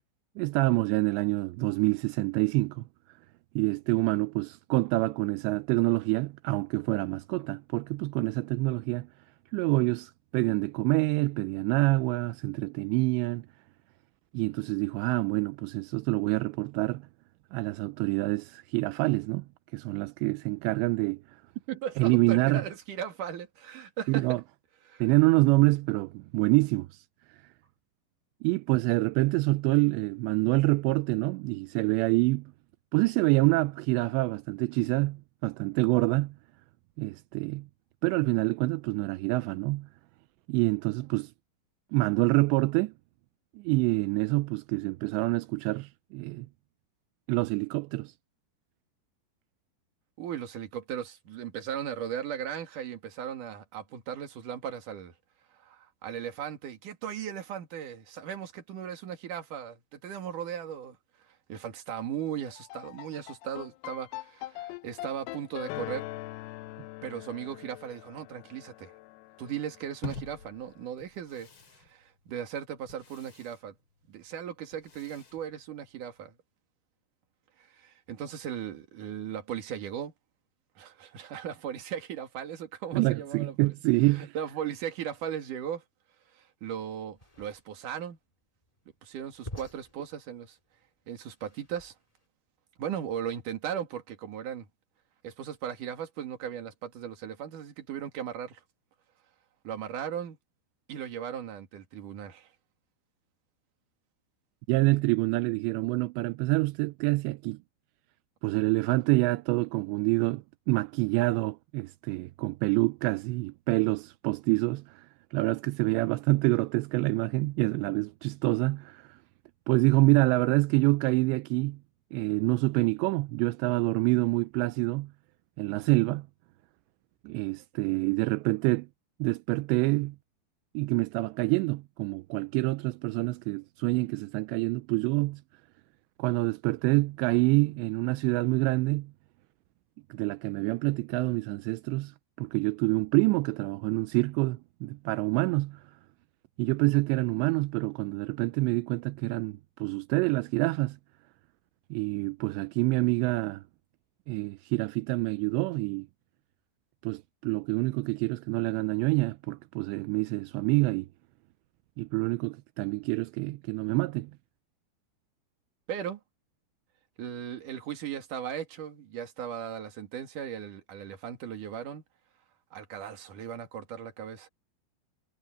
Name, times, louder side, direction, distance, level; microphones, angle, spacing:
voice 1, 0.4-2.8 3.6-9.1 9.5-13.5 14.3-17.1 17.5-19.5 19.7-21.2 22.0-22.6 24.1-24.4 25.0-27.0 28.4-32.5 32.9-36.4 37.0-37.7 38.0-39.9 40.5-41.3 41.9-42.9 43.6-46.5 47.3-48.1 82.9-84.3 104.7-107.6 108.4-115.1 115.3-119.2 119.7-121.8 122.1-125.1 125.6-126.3 127.2-128.9 129.2-130.2 130.7-135.4 136.2-139.1 140.1-145.8 146.6-151.0 151.9-153.6 154.3-156.1 157.0-161.1 162.0-164.3, right 23 dB, 85° right, 2.8 m, -26 dB
voice 2, 21.7-24.3 24.9-25.1 50.2-55.1 55.5-61.0 61.5-66.1 67.0-68.9 69.4-71.5 71.8-73.7 74.1-76.3 77.6-80.1 80.8-83.7 84.0-85.8 86.3-88.2 89.0-90.6 91.1-91.9 92.8-94.7 95.2-98.6 99.6-100.4 100.9-102.5 165.9-166.2 167.2-172.0 172.7-174.5, right 9 dB, 55° right, 3.4 m, -37 dB
sound 1, 62.5-70.8, left 18 dB, 80° left, 2.5 m, -43 dB
sound 2, 70.0-76.2, left 3 dB, 35° left, 2.8 m, -47 dB
sound 3, 87.1-92.3, left 1 dB, 10° left, 2.6 m, -48 dB
omnidirectional pair, 5.0 m